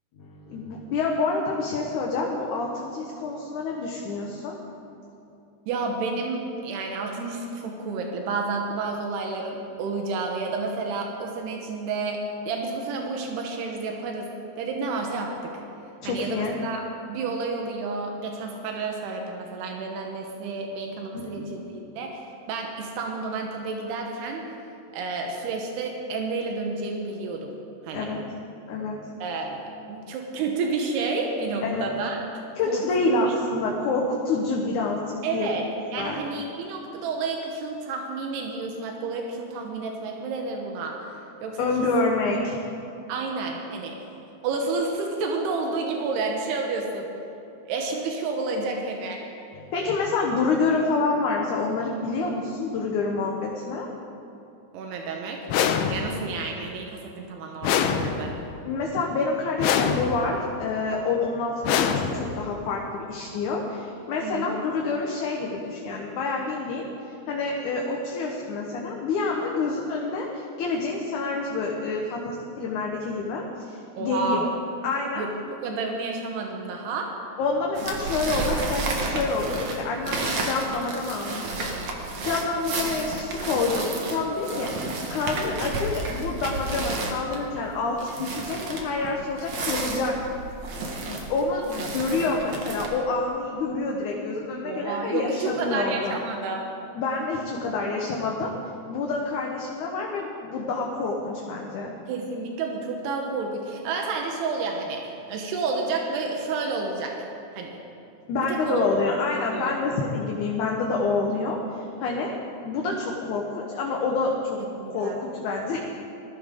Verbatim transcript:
Bu ya, bu arada bir şey söyleyeceğim. Bu altıncı his konusunda ne düşünüyorsun? Ya benim yani altıncı hissim çok kuvvetli. Bazen bazı olayların olacağını ya da mesela o sene içinde ya biz bu sene bu işi başarırız, yaparız dedik, ne varsa yaptık. Hani ya Çok da iyi. mesela bir olay oluyor. Geçen sefer de söyledim mesela Emre'nin annesi beyin kanaması geçirdiğinde ben İstanbul'dan Antep'e giderken e, süreçte Emre ile döneceğimi biliyordum. Hani Evet. Evet. e, çok kötü bir şey bir Evet. noktada. Kötü değil Korkutucu. aslında. Korkutucu birazcık Evet, yani gerekirse. hani bir noktada olay akışını tahmin ediyorsun. Hatta olay akışını tahmin etmek mi denir buna? Yoksa Öngörmek. hissetmek. Aynen, hani olasılıksız kitabında olduğu gibi oluyor. Yani şey alıyorsun. Ya şimdi şu olacak hani. Peki mesela duru görü falan var. Mesela onları biliyor musun? Duru görü muhabbetini. O ne demek? Ya nasıl yani? Neyi kastettiğini tam anlamadım ben. Mesela benim kardeşim bu var. Ee, o onun altında çok, çok daha farklı işliyor. Hı Mesela hı. duru görü şey gibi düşün, yani bayağı bildiğin hani e, oturuyorsun mesela, bir anda gözünün önünde geleceğin senaryosu, böyle e, fantastik filmlerdeki gibi geliyor. Oha. Aynen. Yok, bu kadarını yaşamadım daha. Onda mesela şöyle olur, mesela şöyle olur. İşte annem can anlamını almış. Can anlamını su koydu. Can diyor ki, kalbin ateş bu damladan saldırırken altı düşecek, bir her yer olacak, kırılacak. Onu görüyor mesela, o anı görüyor direkt gözünün önüne geliyor Oha. ve Yok, hiç o yaşamıyor kadar orada. yaşamadım. Ben de hiç o kadar yaşamadım. Bu da kardeşimde var ve bu daha korkunç bence. Kesinlikle bu çok daha korkunç. Ama sadece şey oluyor hani şu olacak ve şöyle olacak. Hani bir Bende tek de o oluyor. Aynen, oluyor. ben de senin gibiyim. Bende de o oluyor. Hani bu da çok korkunç ama o da çok Kesinlikle. korkunç bence.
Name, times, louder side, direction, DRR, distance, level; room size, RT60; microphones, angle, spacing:
voice 1, 0.2-4.6 16.0-16.6 21.1-21.5 27.9-28.2 28.7-29.0 31.6-31.9 32.6-35.5 36.0-36.2 41.6-42.6 49.6-53.9 55.9-56.0 58.6-66.9 67.3-74.5 74.8-75.3 77.4-84.8 85.1-90.3 91.0-96.2 97.0-98.5 98.9-101.9 108.3-112.3 112.6-114.6 114.9-115.8, left 3 dB, 65° left, -1 dB, 2.1 m, -27 dB
voice 2, 5.7-14.3 14.6-15.5 16.0-16.8 17.1-24.4 24.9-27.5 27.8-28.2 29.2-32.2 32.7-32.8 35.2-35.6 35.9-41.1 41.4-41.6 43.1-44.0 44.4-47.1 47.7-49.2 54.7-55.4 55.9-58.3 64.2-64.5 74.0-74.4 75.2-77.1 94.6-96.7 102.1-105.0 105.3-107.1 107.5-107.8 108.5-108.8 109.5-109.7 114.8-115.2, right 3 dB, 90° right, 1 dB, 3.2 m, -30 dB
sound 1, 55.5-56.4 57.6-58.6 59.6-60.4 61.6-62.6, left 7 dB, 85° left, 2.7 m, -25 dB
sound 2, 77.7-92.9, right 3 dB, 55° right, 2.2 m, -31 dB
20.5 x 15.0 x 3.8 m, 2.9 s
omnidirectional pair, 4.5 m